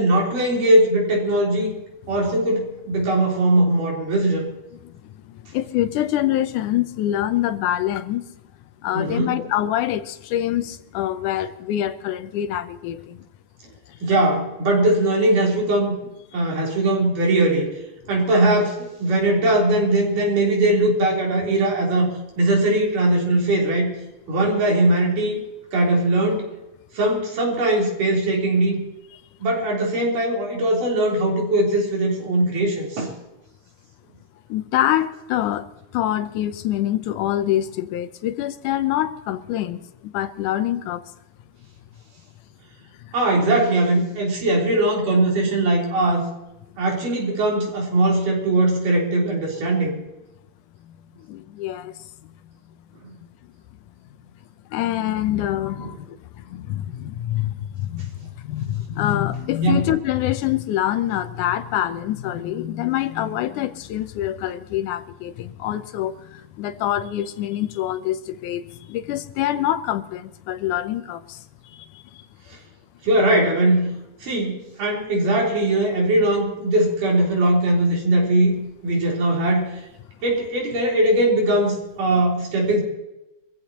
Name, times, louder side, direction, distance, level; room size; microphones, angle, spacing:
voice 1, 0.0-1.7 2.1-4.5 8.9-9.4 14.0-16.0 16.3-17.7 18.1-22.1 22.4-23.9 24.3-25.4 25.7-26.5 27.0-28.8 29.4-33.1 43.1-46.3 46.8-50.0 55.8-55.9 59.6-59.9 73.0-73.9 74.2-78.5 78.8-79.7 80.2-82.8, right 1 dB, 85° right, 5.4 m, -20 dB
voice 2, 4.8-8.2 8.8-13.2 34.5-41.0 43.0-43.1 50.8-51.0 51.3-52.0 53.2-53.3 54.7-58.1 58.4-72.0, left 12 dB, 80° left, 2.2 m, -25 dB
24.0 x 15.0 x 3.0 m
omnidirectional pair, 3.6 m